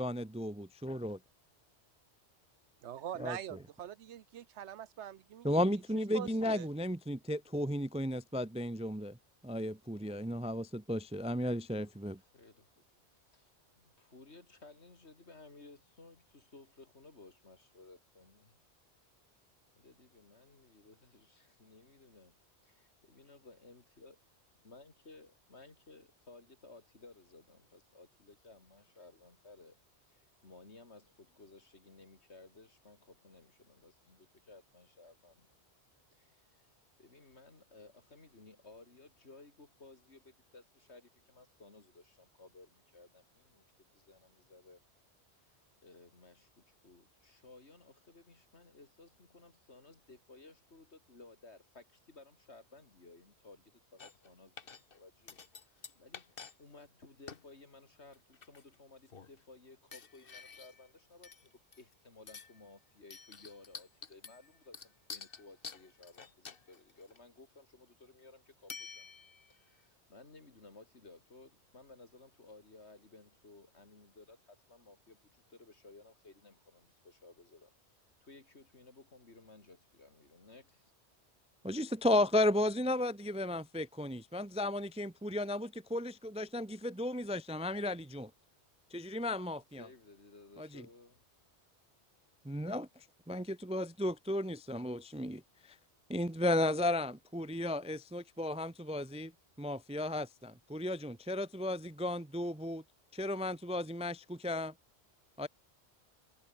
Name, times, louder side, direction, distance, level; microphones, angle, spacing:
voice 1, 0.0-1.2 3.2-3.4 5.4-9.2 9.4-12.2 81.6-88.3 88.9-89.8 90.6-90.8 92.4-95.8 96.1-99.3 99.6-102.8 103.1-104.7 105.4-105.5, left 1 dB, 10° right, 0.4 m, -34 dB
voice 2, 2.8-5.7 6.1-6.7, right 10 dB, 90° right, 1.1 m, -44 dB
voice 3, 12.2-12.8 13.1-18.6 19.8-24.2 24.7-29.8 30.1-35.5 36.1-36.7 37.0-43.6 43.9-44.8 45.3-69.1 69.5-77.7 78.2-80.9 89.8-91.2, left 3 dB, 75° left, 3.5 m, -58 dB
sound 1, 54.0-54.3 54.6-55.0 55.3-56.5 56.8-56.9 57.3-57.5 58.1-58.8 59.1-59.4 59.9-60.9 61.2-61.9 62.3-62.6 63.1-67.2 68.7-69.5, left 6 dB, 55° left, 1.4 m, -49 dB
omnidirectional pair, 1.1 m